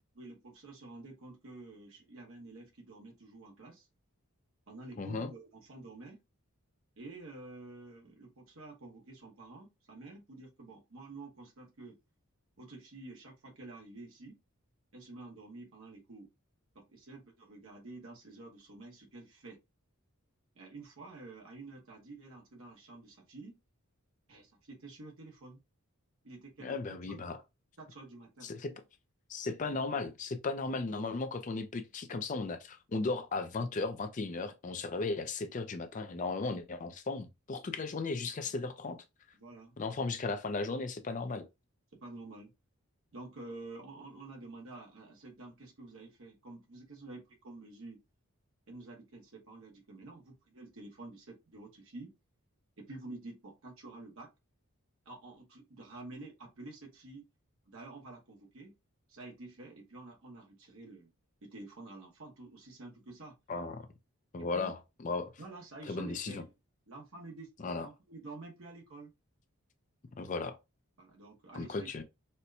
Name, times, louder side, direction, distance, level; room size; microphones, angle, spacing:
voice 1, 0.2-3.9 4.7-6.2 7.0-12.0 12.6-14.4 14.9-16.3 16.7-19.6 20.5-23.6 24.3-25.6 26.2-26.8 27.1-27.3 27.8-28.5 35.0-35.2 38.4-38.5 39.3-39.8 41.9-42.5 43.1-48.0 48.7-52.1 52.8-54.3 55.0-57.3 57.7-58.7 59.1-61.1 61.4-63.4 64.4-64.8 65.4-66.5 66.9-69.1 71.0-72.0, right 2 dB, 65° right, 1.0 m, -49 dB
voice 2, 5.0-5.3 26.6-27.4 28.4-28.7 29.3-39.0 39.8-41.4 63.5-63.9 64.3-64.7 65.0-65.3 65.8-66.5 67.6-67.9 70.2-70.6 71.5-72.0, left 3 dB, 35° left, 0.4 m, -36 dB
4.3 x 2.1 x 2.6 m
head